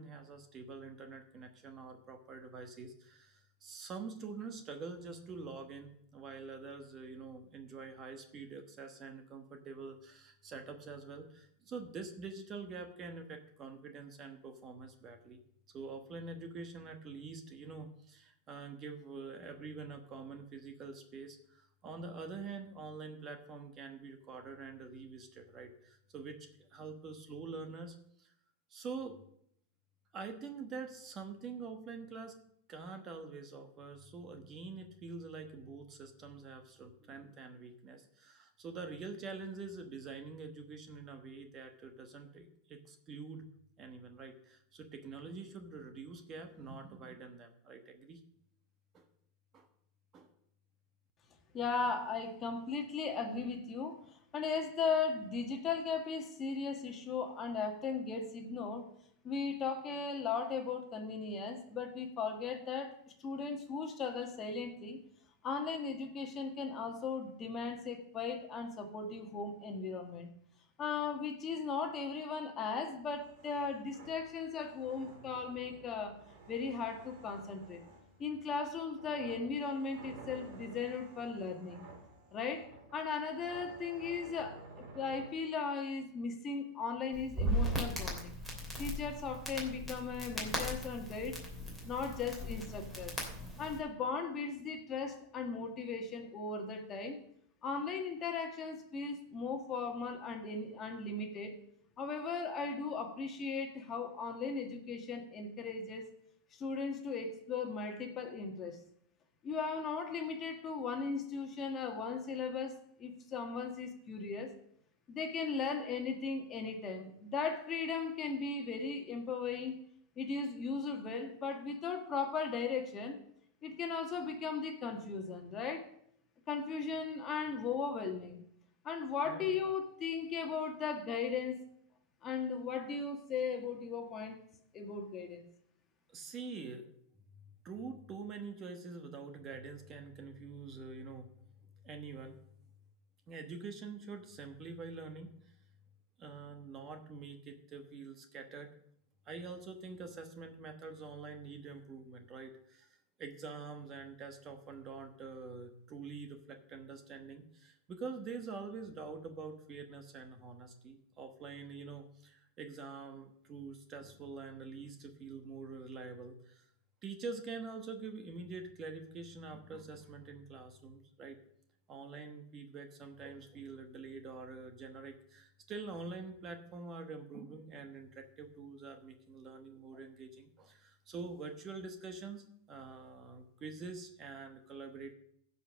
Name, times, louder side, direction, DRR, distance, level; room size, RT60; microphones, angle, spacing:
voice 1, 0.0-15.4 15.7-28.3 28.7-29.2 30.1-32.4 32.7-43.4 43.8-48.2 48.9-49.0 49.5-49.7 50.1-50.3 129.2-129.5 136.1-136.9 137.3-141.3 141.8-142.4 143.3-145.5 146.2-148.7 149.2-166.6 167.0-171.4 171.9-185.1, right 4 dB, 25° right, 7 dB, 1.3 m, -46 dB
voice 2, 51.5-54.0 54.3-58.8 59.2-62.9 63.2-65.0 65.4-70.3 70.8-76.2 76.5-77.8 78.2-81.8 82.3-88.3 88.8-91.4 91.8-93.1 93.6-97.2 97.6-101.6 102.0-106.1 106.5-108.8 109.4-114.5 115.1-119.8 120.2-123.2 123.6-125.9 126.5-128.4 128.8-131.6 132.2-134.4 134.7-135.5, left 5 dB, 25° left, 5 dB, 1.6 m, -37 dB
sound 1, 73.1-85.3, right 3 dB, 60° right, 2.6 m, -54 dB
Crackle, 87.1-93.8, equal, 5° right, 3.0 m, -38 dB
15.5 x 5.4 x 6.2 m, 0.70 s
supercardioid pair, 145°, 0 cm